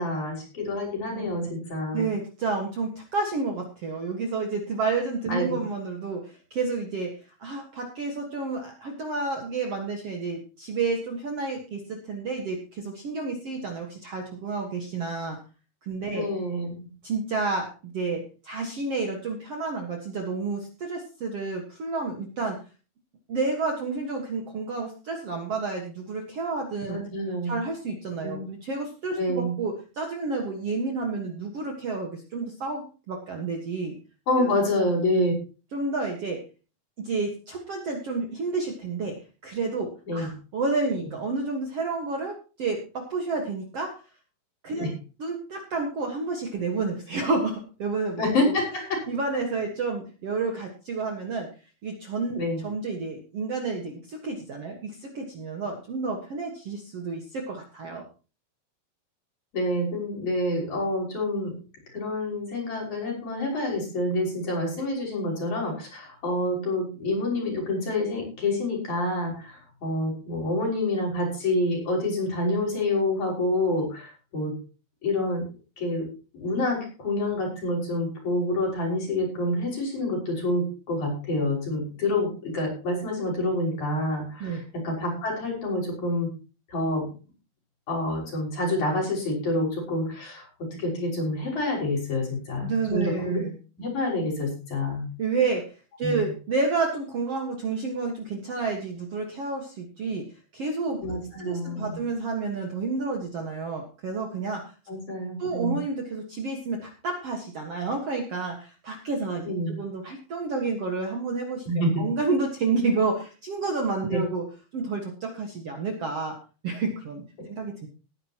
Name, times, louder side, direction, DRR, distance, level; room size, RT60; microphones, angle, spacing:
voice 1, 0.0-2.1 5.3-5.6 16.1-16.9 26.9-27.6 28.2-28.5 29.2-29.5 34.3-35.3 40.1-40.3 44.8-44.9 48.2-49.0 52.4-52.6 59.5-61.5 61.9-74.6 75.0-75.5 75.8-76.1 76.3-86.3 86.7-87.1 87.9-93.4 93.8-95.0 96.0-96.3 101.0-102.0 104.9-105.8 109.4-109.7 111.7-112.1 114.1-114.2, left 1 dB, 50° left, -1 dB, 7.0 m, -27 dB
voice 2, 1.1-1.5 1.9-7.1 7.4-15.4 15.8-16.3 17.0-17.7 17.9-22.6 23.3-27.0 27.4-33.9 34.4-34.7 35.7-36.4 37.0-39.2 39.4-44.0 44.6-44.9 45.2-48.2 49.1-51.5 51.8-58.0 84.4-84.6 92.6-93.6 95.2-95.6 96.0-100.3 100.5-101.0 101.4-104.6 105.4-111.7 112.0-114.4 114.7-116.4 116.6-117.2 117.5-117.9, right 4 dB, 50° right, 2 dB, 2.1 m, -30 dB
19.0 x 10.5 x 3.0 m, 0.35 s
omnidirectional pair, 4.5 m